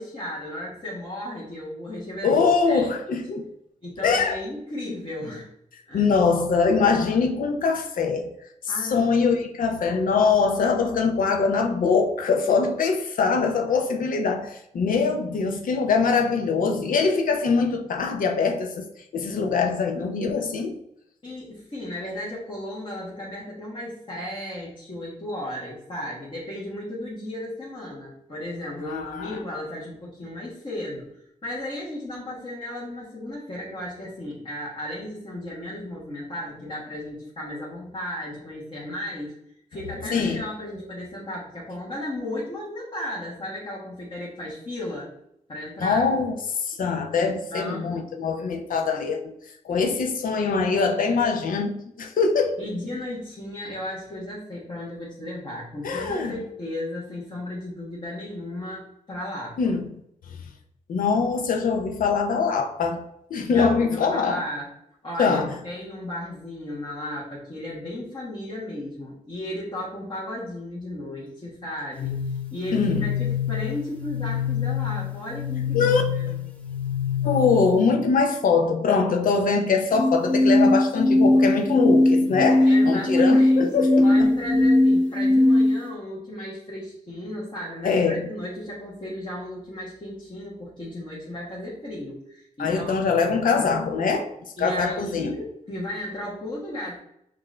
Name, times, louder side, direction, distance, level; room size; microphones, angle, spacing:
voice 1, 0.0-2.4 2.6-2.9 3.8-5.5 5.9-6.1 8.7-9.3 21.2-31.1 31.4-39.3 39.7-45.1 45.5-46.1 47.2-48.0 52.6-59.7 63.4-64.7 65.0-76.3 82.6-93.0 94.6-97.0, left 1 dB, 40° left, 1.3 m, -35 dB
voice 2, 2.2-3.5 4.0-4.4 5.9-8.3 8.8-18.9 19.1-20.8 28.8-29.4 40.1-40.4 45.8-46.3 46.6-49.3 49.6-52.6 55.8-56.4 59.6-59.8 60.9-63.0 63.3-64.4 65.2-65.5 72.7-73.0 75.7-76.0 77.2-84.1 84.5-84.6 87.8-88.3 92.6-94.3 94.6-95.4, left 5 dB, 85° left, 0.5 m, -23 dB
sound 1, 71.9-77.9 79.9-85.9, left 2 dB, 10° left, 0.6 m, -21 dB
5.6 x 2.5 x 3.2 m
wide cardioid pair, 100°, 14 cm